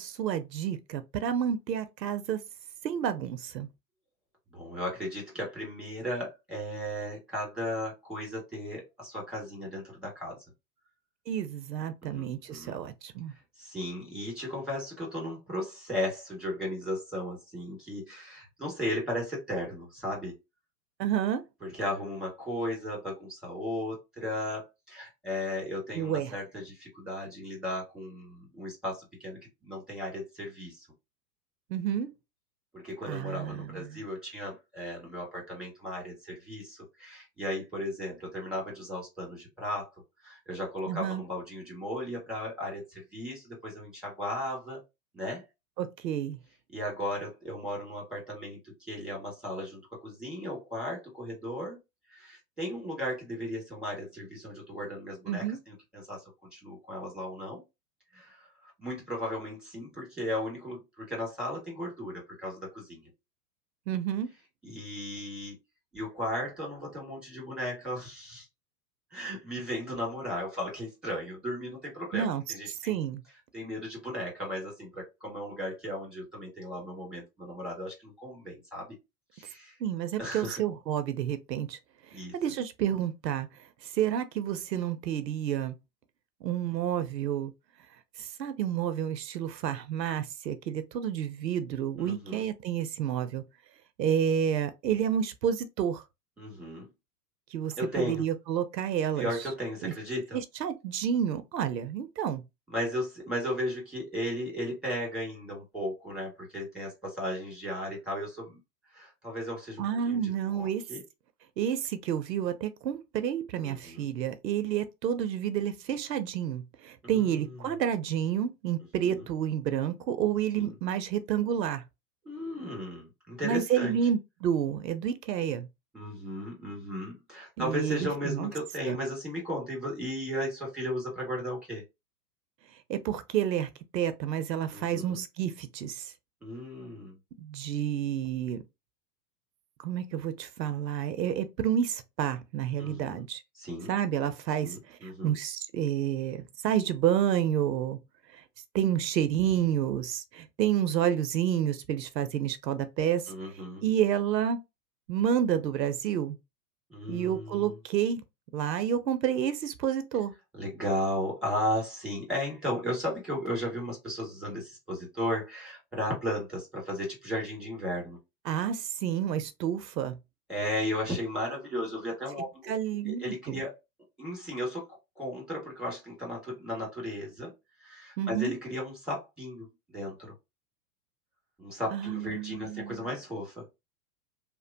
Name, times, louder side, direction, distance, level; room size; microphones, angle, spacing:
voice 1, 0.0-2.4 2.8-3.7 11.3-13.3 21.0-21.4 25.9-26.3 31.7-32.1 33.1-34.0 40.9-41.2 45.8-46.4 55.3-55.6 63.9-64.3 72.1-72.4 72.8-73.2 79.8-81.8 82.1-83.5 83.8-85.8 86.4-87.5 88.2-93.4 94.0-96.0 97.5-99.3 99.8-99.9 100.3-102.4 109.8-110.8 111.6-121.8 123.4-125.7 127.6-128.5 128.9-129.0 132.9-136.1 137.4-138.6 139.8-143.4 143.9-148.0 148.3-148.4 148.7-153.3 153.8-154.6 155.1-156.4 157.1-158.2 158.5-160.3 168.5-170.2 172.7-173.6 178.2-178.5 181.9-183.1, right 9 dB, 90° right, 0.5 m, -30 dB
voice 2, 4.5-10.4 12.0-12.8 13.6-20.3 21.6-30.9 32.7-39.9 40.2-44.8 45.1-45.4 46.7-51.8 52.1-56.2 56.5-57.6 58.1-63.0 64.6-65.5 65.9-68.5 69.1-73.0 73.5-79.0 79.3-79.7 80.2-80.6 82.1-82.3 92.0-92.4 96.4-96.9 97.8-98.2 99.2-100.4 102.7-108.6 108.9-110.2 110.5-111.0 113.6-114.0 117.0-117.8 119.0-119.2 120.5-120.7 122.2-124.0 125.9-131.8 134.7-135.2 136.4-137.1 142.8-143.2 143.5-143.9 144.6-145.3 153.3-153.8 156.9-157.8 160.6-168.2 170.5-172.7 173.0-173.7 174.2-174.8 175.1-177.5 177.8-180.3 181.6-183.6, equal, ahead, 1.7 m, -35 dB
2.8 x 2.0 x 2.6 m
hypercardioid pair, 110°, 49 cm